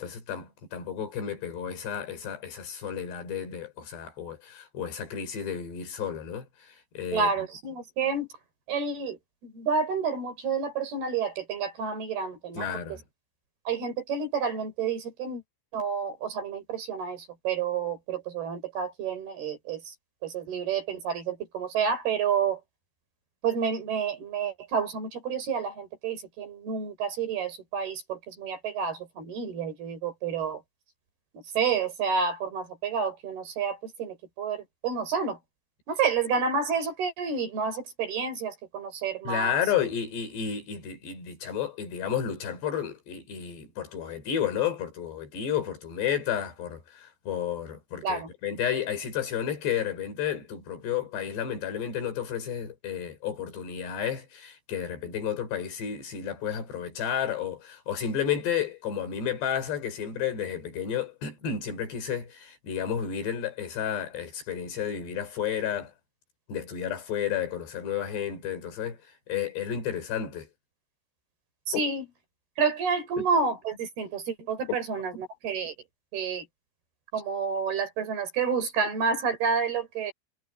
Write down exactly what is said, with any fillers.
Entonces tam- tampoco que me pegó esa, esa, esa soledad de, de, o sea, o, o esa crisis de vivir solo, ¿no? Eh, Claro, sí, es que el, va a depender mucho de la personalidad que tenga cada migrante, ¿no? Porque claro, hay gente que literalmente dice que no, o sea, a mí me impresiona eso, pero, pero pues obviamente cada quien eh, es, pues es libre de pensar y sentir como sea, pero pues me, me, me causa mucha curiosidad la gente que dice que nunca se iría de su país porque es muy apegada a su familia. Y yo digo, pero no sé, o sea, por más apegado que uno sea, pues tiene que poder, pues no sé, no, no sé, les gana más eso que vivir nuevas experiencias, que conocer más. claro, y, y, y, y, di- y dichamo- y digamos, luchar por, y, y por tus objetivos, ¿no? Por tus objetivos, por tus metas, por, por, porque de Claro, repente hay, hay situaciones que de repente tu propio país lamentablemente no te ofrece eh, oportunidades que de repente en otro país sí, sí la puedes aprovechar, o, o simplemente como a mí me pasa, que siempre desde pequeño siempre quise, digamos, vivir en la- esa experiencia de vivir afuera, de estudiar afuera, de conocer nueva gente, entonces eh, es lo interesante. sí, creo que hay como pues distintos tipos de personas, ¿no? Que, que como las personas que buscan más allá de lo que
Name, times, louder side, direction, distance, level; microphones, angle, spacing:
voice 1, 0.0-7.5 12.6-13.0 39.3-65.9 66.5-70.5 71.7-71.8 73.2-73.3 75.1-75.2, left 8 dB, 60° left, 6.8 m, -32 dB
voice 2, 7.1-8.3 8.7-12.7 13.7-15.4 15.7-19.9 20.2-22.6 23.4-30.6 31.3-35.4 35.9-39.6 48.0-48.3 71.7-72.0 72.6-75.7 76.1-76.5 77.1-80.1, right 5 dB, 50° right, 7.1 m, -29 dB
omnidirectional pair, 5.7 m